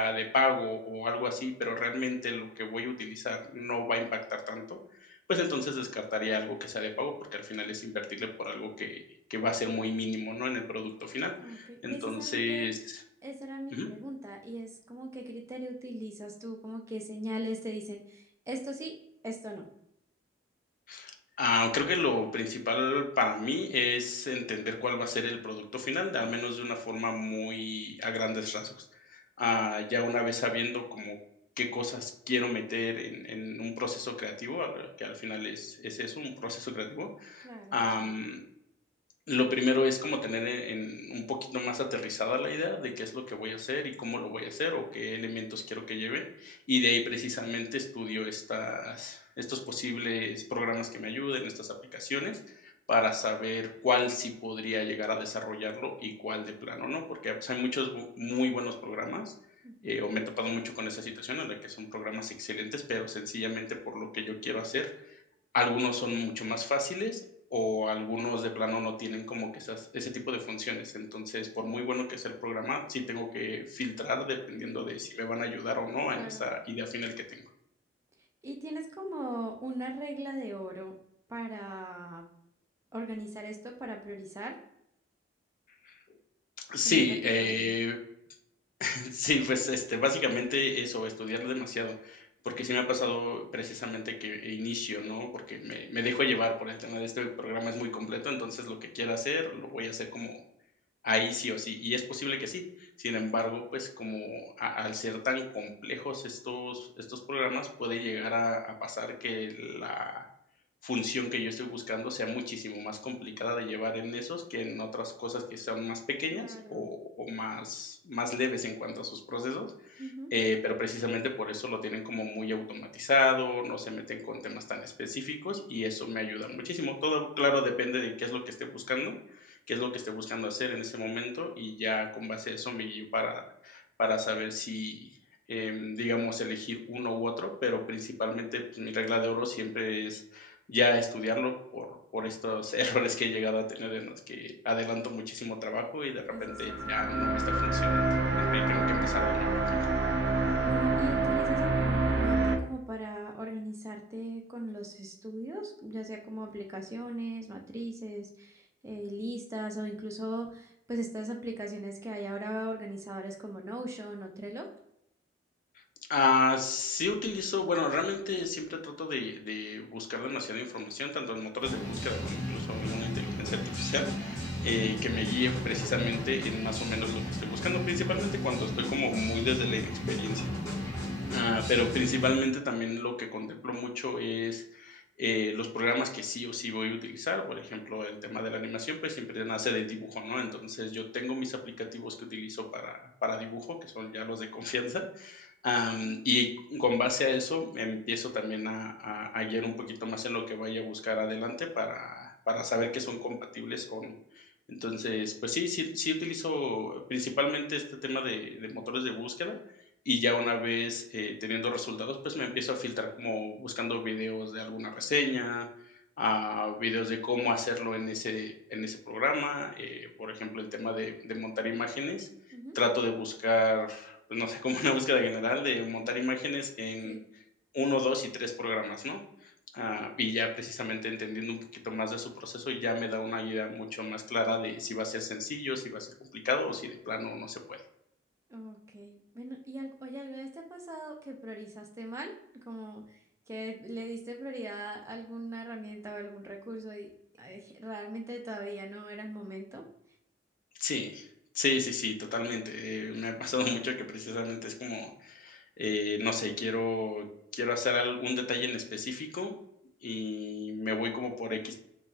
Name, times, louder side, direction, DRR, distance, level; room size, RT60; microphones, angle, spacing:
voice 1, 0.0-9.0 9.3-13.0 13.7-13.9 20.9-21.1 21.4-28.8 29.1-31.2 31.6-38.4 39.3-52.4 52.6-59.3 59.8-64.9 65.5-67.2 67.5-77.4 85.8-85.9 86.7-88.0 88.8-100.4 101.0-102.6 103.0-110.3 110.8-129.1 129.4-135.1 135.5-148.0 148.4-149.8 166.1-180.5 181.3-209.6 210.1-215.7 216.2-222.3 222.7-227.1 227.7-229.2 229.7-236.1 236.3-237.8 250.8-251.3 251.6-257.3 257.5-259.5 260.0-261.7, left 3 dB, 50° left, 5 dB, 0.4 m, -32 dB
voice 2, 11.4-12.7 13.2-18.9 19.2-19.6 37.4-38.2 44.5-44.6 59.6-60.0 74.6-74.7 76.1-76.5 78.4-80.9 81.3-82.2 82.9-84.5 86.8-87.1 87.4-87.7 108.0-108.3 116.3-116.9 120.0-120.3 146.3-147.2 150.4-164.7 196.0-196.2 202.8-203.2 222.5-222.8 226.0-226.1 227.0-227.3 238.5-242.3 242.7-243.2 243.5-247.1 247.4-249.8, right 1 dB, 15° right, 2 dB, 0.4 m, -40 dB
sound 1, 146.4-152.6, right 2 dB, 75° right, 0.5 m, -27 dB
sound 2, 171.6-182.4, equal, 15° left, 0.9 m, -35 dB
3.0 x 2.7 x 2.2 m, 0.74 s
head